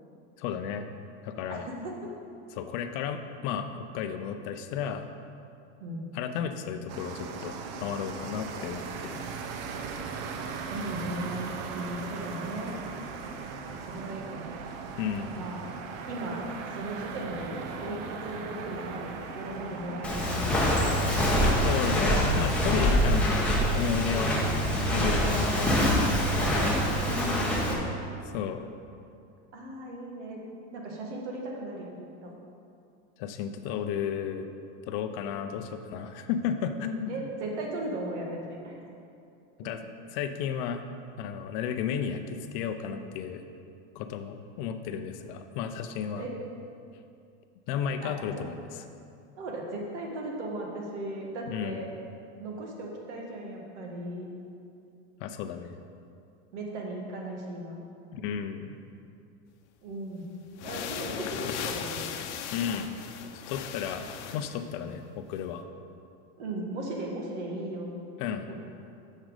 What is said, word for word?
そうだね。だから、そう、これから、まあ、北海道戻ったりしたら、うん。改めてそういうところをちょっと回ろうかなって思ってる。うーん、そうだね。すごいよね。うん。まあ、今、その時点でね、生活できる範囲っていうこともあるから、そうね。まあ、一人で行ったらね、もうね、そう、ああ、いいね。なんか写真撮りたくなるよね。なんか。写真撮る、撮ろうかな、どうしようかな。え、絶対撮るのもやめて。なんか、最近は、あの、なるべく目に焼き付けようかなっていうことも思ってるんですが、まあ、写真はえ、何枚かは撮ると思います。ほら、絶対撮ると思う、私。だっうん。て、残しておきたいじゃん、やっぱり。あ、そうだね。めったに行かないし、今。うん。うん。あ、ちょっと撮ってみる、それで。うん。撮ったら、もし撮ったらね、送るわ。うん、もしで、もしでいいよ。うん。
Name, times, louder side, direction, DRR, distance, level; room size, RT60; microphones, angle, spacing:
voice 1, 0.4-0.9 1.2-1.7 2.5-5.0 6.1-9.2 15.0-15.4 21.6-24.4 24.9-25.7 28.3-28.6 33.2-34.5 34.9-37.2 39.6-39.8 40.1-40.8 41.2-43.4 43.9-46.3 47.7-48.8 51.5-51.8 55.2-55.8 58.1-58.8 62.5-62.9 63.5-64.0 64.3-65.7 68.2-68.5, left 8 dB, 45° left, 8 dB, 0.5 m, -33 dB
voice 2, 1.5-2.1 5.8-6.2 10.7-12.8 13.9-14.5 15.3-15.6 16.1-16.4 16.7-20.8 26.5-27.8 29.5-30.4 30.7-32.3 37.1-38.8 39.6-39.7 46.2-46.3 48.0-48.4 49.4-51.9 52.4-54.3 56.5-57.8 59.8-60.3 60.6-62.1 66.4-67.9 68.5-68.6, right 1 dB, 75° right, 0 dB, 1.8 m, -37 dB
sound 1, 6.9-22.6, right 5 dB, 55° right, 0.7 m, -39 dB
Walk footsteps, 20.0-27.7, equal, 5° left, 1.1 m, -25 dB
turning in bed, 59.9-60.0 60.5-64.6, left 8 dB, 85° left, 0.7 m, -37 dB
7.6 x 6.4 x 4.8 m, 2.5 s
supercardioid pair, 155°, 34 cm